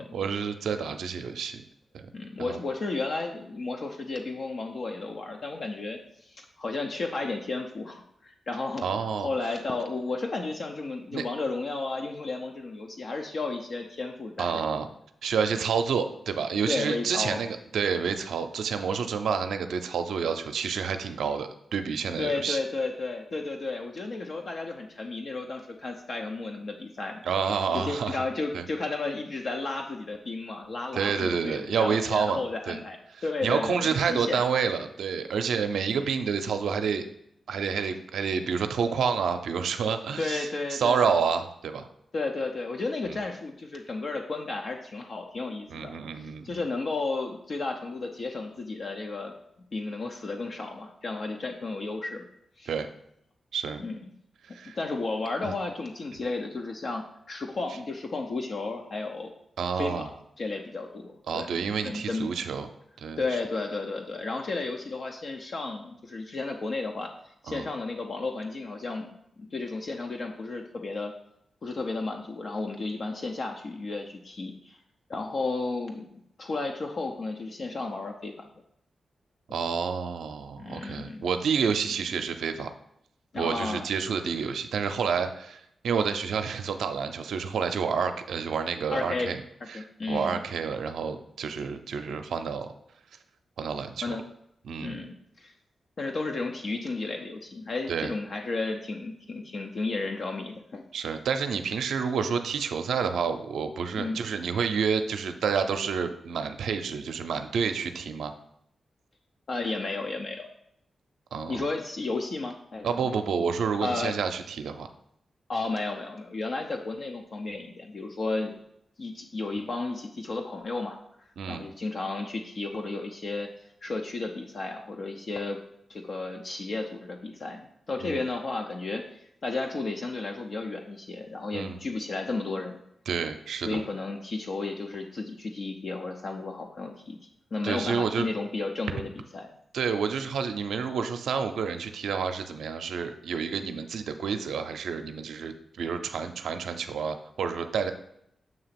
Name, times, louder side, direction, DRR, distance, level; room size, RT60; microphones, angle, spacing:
voice 1, 0.0-1.6 2.4-2.6 8.8-9.3 11.1-11.2 14.4-14.9 15.2-22.6 27.2-28.2 28.5-28.6 30.9-32.8 33.4-37.1 37.5-41.9 45.7-46.6 52.7-52.9 53.5-53.8 54.5-54.8 55.4-55.5 59.6-60.1 61.3-62.7 63.0-63.2 67.5-67.7 79.5-82.7 83.4-89.4 89.7-92.7 93.6-94.2 94.6-95.0 97.9-98.1 100.9-108.3 111.3-111.7 112.8-114.9 121.4-121.6 128.0-128.2 131.5-131.8 133.1-133.8 137.6-138.3 139.7-147.9, right 6 dB, 90° right, 7 dB, 0.5 m, -29 dB
voice 2, 2.1-8.8 9.2-14.6 16.7-17.4 22.2-27.2 27.7-33.0 33.2-34.4 40.2-41.1 42.1-49.3 49.7-52.2 52.6-52.7 53.8-54.1 54.7-59.3 59.8-60.1 60.4-61.5 61.8-62.3 63.2-71.1 71.6-74.8 75.1-78.5 80.6-81.2 83.3-83.9 88.9-89.3 89.6-90.4 94.0-94.2 94.8-95.5 96.0-100.8 103.9-104.2 109.5-110.5 111.5-112.9 113.8-114.2 115.5-118.6 119.0-121.0 121.5-123.5 123.8-125.6 125.9-132.8 133.6-137.2 137.5-139.5, left 3 dB, 60° left, 2 dB, 0.6 m, -33 dB
7.4 x 2.9 x 5.8 m, 0.75 s
cardioid pair, 65°, 0 cm